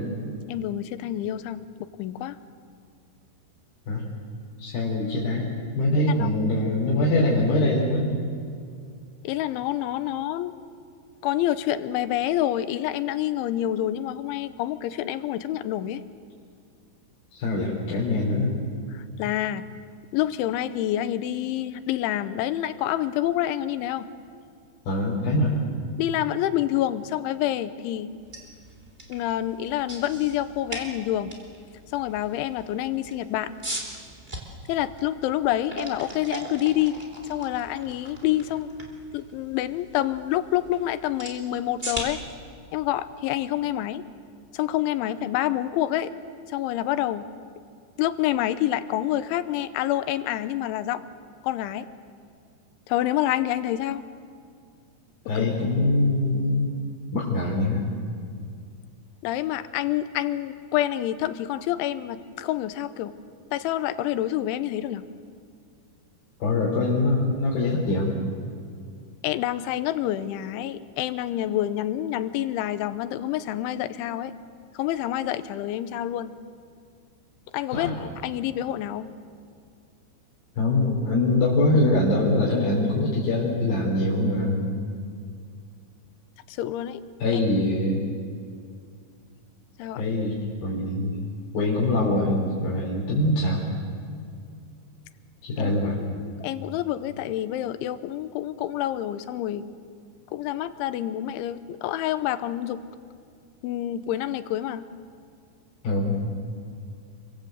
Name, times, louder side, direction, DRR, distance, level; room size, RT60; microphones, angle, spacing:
voice 1, 0.5-2.4 6.1-6.4 9.2-10.6 11.2-16.0 18.9-19.7 20.1-24.1 26.0-28.1 29.1-31.4 31.9-33.5 34.7-37.0 37.3-38.7 39.1-42.2 42.7-44.0 44.5-46.1 46.5-47.3 48.0-51.0 51.4-51.9 52.9-54.0 55.3-55.5 59.2-63.1 63.5-65.1 69.2-74.3 74.7-76.4 77.5-79.1 86.5-87.0 87.3-87.4 89.8-90.0 95.6-95.7 96.2-99.6 100.3-102.8 103.6-104.9, left 13 dB, 90° left, 12 dB, 3.3 m, -27 dB
voice 2, 4.6-5.5 5.8-8.1 17.4-18.6 24.9-25.6 55.3-56.7 57.1-57.9 66.4-68.1 77.7-78.0 80.6-84.7 87.2-88.0 90.0-90.3 90.6-91.1 91.5-93.6 95.4-96.0 105.8-106.2, left 2 dB, 55° left, -5 dB, 5.5 m, -23 dB
sound 1, 28.1-44.0, right 1 dB, 15° right, 2.4 m, -40 dB
28.5 x 23.5 x 8.0 m, 2.2 s
omnidirectional pair, 5.3 m